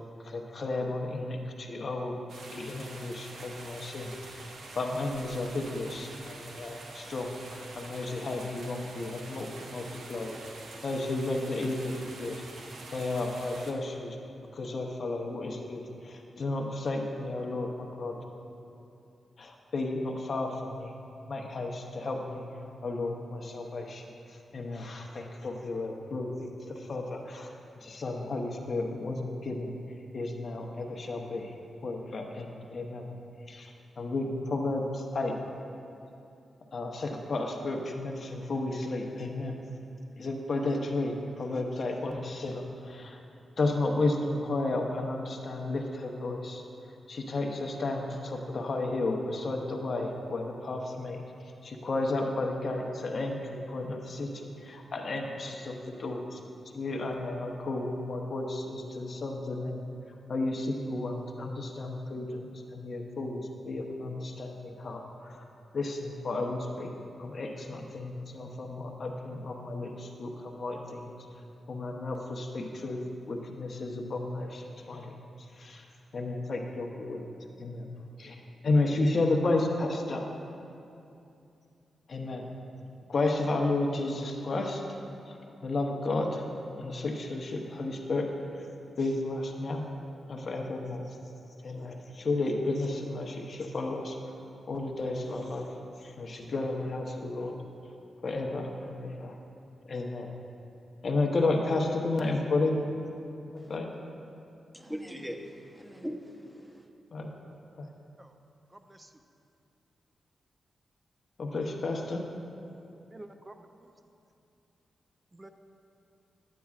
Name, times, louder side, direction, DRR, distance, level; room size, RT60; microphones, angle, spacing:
voice 1, 0.2-2.2 2.5-4.1 4.4-4.5 4.8-10.4 10.8-12.4 12.9-14.2 14.5-18.2 19.4-20.9 21.2-24.0 24.3-27.5 27.8-29.7 30.1-31.5 31.8-33.1 33.5-35.4 36.7-39.6 40.2-43.2 43.6-46.6 47.1-56.4 56.7-59.8 60.3-65.4 65.7-66.9 67.2-71.1 71.7-73.0 73.3-75.8 76.1-77.3 77.6-77.8 78.2-80.3 82.1-82.5 83.1-85.0 85.3-85.4 85.6-86.4 86.8-88.7 89.0-89.8 90.3-91.2 91.6-94.2 94.7-95.7 96.0-97.6 98.2-99.4 99.9-100.3 101.0-102.8 103.5-103.9 107.1-107.4 107.8-107.9 111.4-112.2, left 2 dB, 60° left, 2 dB, 0.7 m, -33 dB
sound 1, 2.3-13.7, right 2 dB, 80° right, 0.7 m, -46 dB
voice 2, 104.7-106.9, equal, 5° right, 4 dB, 0.8 m, -41 dB
voice 3, 108.7-109.2 113.1-113.9 115.3-115.5, right 1 dB, 30° right, 5 dB, 0.4 m, -50 dB
9.1 x 8.4 x 2.4 m, 2.7 s
supercardioid pair, 40°, 0 cm